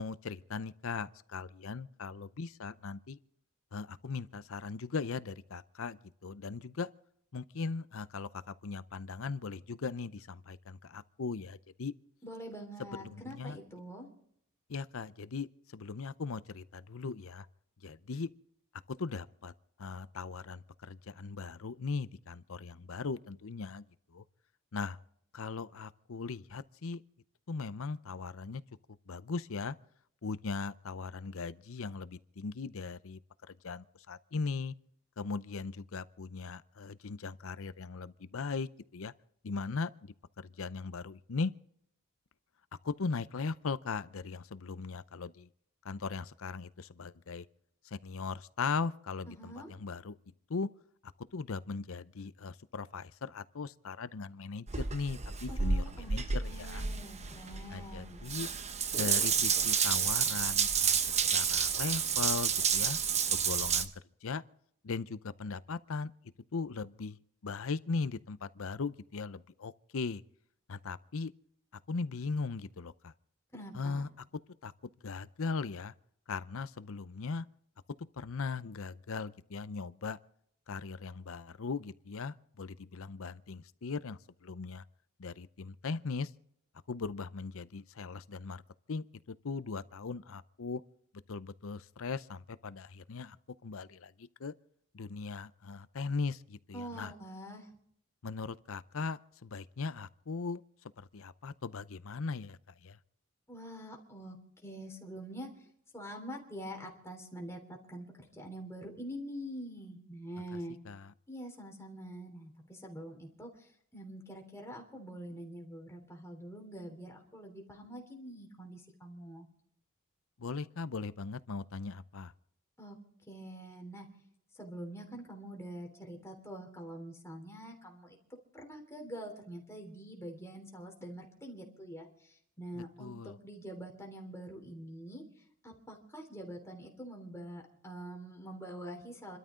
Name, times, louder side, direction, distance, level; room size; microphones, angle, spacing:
voice 1, 0.0-3.2 3.7-6.9 7.3-11.9 13.1-13.6 14.7-17.5 17.8-18.3 18.9-19.5 19.8-23.8 24.1-24.2 24.7-25.0 25.3-27.0 27.5-28.6 29.1-29.8 30.2-33.2 33.5-34.7 35.2-39.1 39.4-41.5 42.8-45.5 45.8-47.5 47.8-50.2 50.5-50.7 51.3-56.8 57.7-58.5 58.9-61.0 61.3-63.0 63.3-63.9 64.2-64.4 64.8-66.1 66.5-70.2 70.7-71.3 71.9-73.1 73.7-74.1 74.6-74.7 75.0-75.9 76.3-77.5 78.2-80.2 80.7-84.8 85.2-86.3 86.9-88.6 88.9-90.8 91.3-93.4 93.6-94.5 94.9-97.1 98.2-100.6 101.0-103.0 110.9-111.1 120.4-122.3 132.7-133.4, left 4 dB, 70° left, 0.6 m, -39 dB
voice 2, 12.2-14.1 49.3-49.7 55.5-56.1 56.4-58.2 73.5-74.1 96.7-97.7 103.5-104.4 104.6-105.7 105.9-108.0 108.3-110.8 111.3-119.5 122.8-123.0 123.3-124.1 124.6-128.2 128.5-135.2 135.6-139.4, equal, 15° left, 3.2 m, -45 dB
Water tap faucet / Bathtub (filling or washing) / Drip, 54.7-63.9, right 6 dB, 30° right, 1.0 m, -30 dB
28.0 x 13.0 x 3.8 m
head